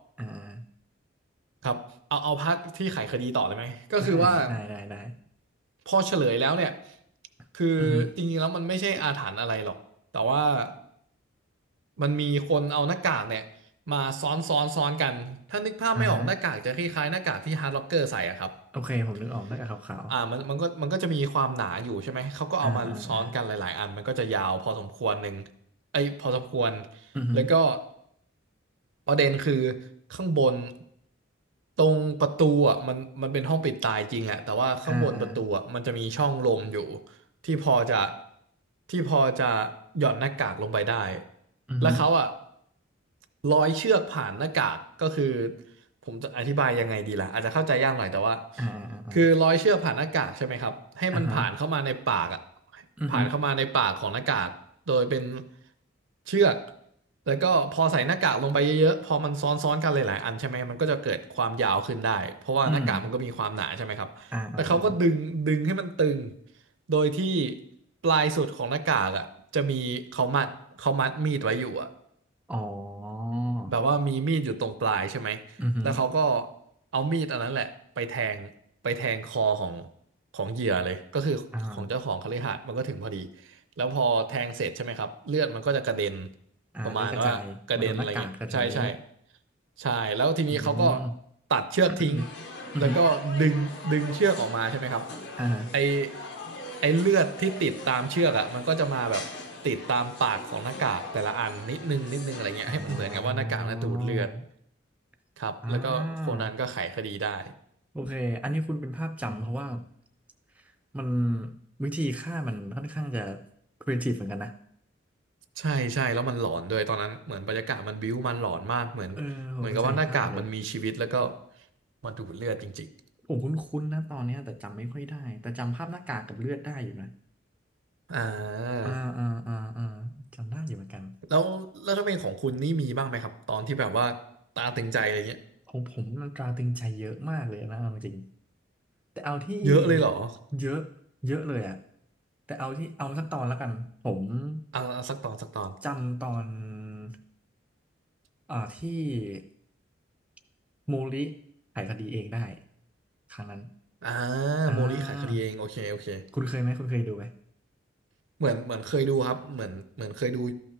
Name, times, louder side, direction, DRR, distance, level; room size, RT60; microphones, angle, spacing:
voice 1, 0.2-0.7 4.0-5.2 7.8-8.1 15.9-16.4 18.7-20.2 22.6-23.4 27.1-27.5 34.8-35.4 41.7-42.1 48.6-49.2 51.1-51.5 53.0-53.4 62.6-63.1 64.3-65.0 72.5-73.7 75.6-76.0 81.5-81.9 86.7-89.0 90.5-91.2 92.0-92.3 92.7-93.0 95.4-95.7 102.7-104.5 105.6-106.6 107.9-109.9 110.9-113.5 113.9-114.6 119.2-120.5 123.3-127.2 128.8-131.2 135.7-138.3 139.2-140.0 140.5-140.9 141.2-141.8 142.5-144.6 145.8-147.2 148.5-149.4 150.9-151.4 151.8-152.6 153.3-153.7 154.7-155.5 156.3-157.4, equal, 5° right, 7 dB, 0.3 m, -32 dB
voice 2, 2.1-4.6 5.9-6.8 7.5-9.8 10.1-10.7 12.0-13.5 13.9-18.5 20.1-25.5 25.9-26.9 27.3-27.8 29.1-29.8 30.1-30.7 31.8-37.0 37.4-38.2 38.9-41.2 41.8-42.3 43.4-45.5 46.1-48.4 49.1-52.4 52.7-52.8 53.1-54.5 54.9-55.4 56.3-56.6 57.3-64.3 64.6-66.3 66.9-67.6 68.0-69.3 69.5-71.9 73.7-75.4 75.8-76.5 76.9-78.5 78.8-79.8 80.3-81.4 81.7-83.3 83.8-86.3 86.8-87.4 87.7-88.3 88.5-89.0 89.8-91.0 91.5-92.3 92.8-95.1 95.7-96.1 96.8-99.3 99.6-104.3 105.4-107.5 115.6-119.2 119.6-121.4 122.0-122.9 128.1-129.0 131.3-134.2 134.6-135.4 139.6-140.3 144.7-145.7 154.0-156.2 158.4-160.5, right 4 dB, 80° right, 12 dB, 0.6 m, -26 dB
sound 1, 92.2-103.2, left 2 dB, 60° left, 1.1 m, -40 dB
12.5 x 5.5 x 3.6 m, 0.70 s
head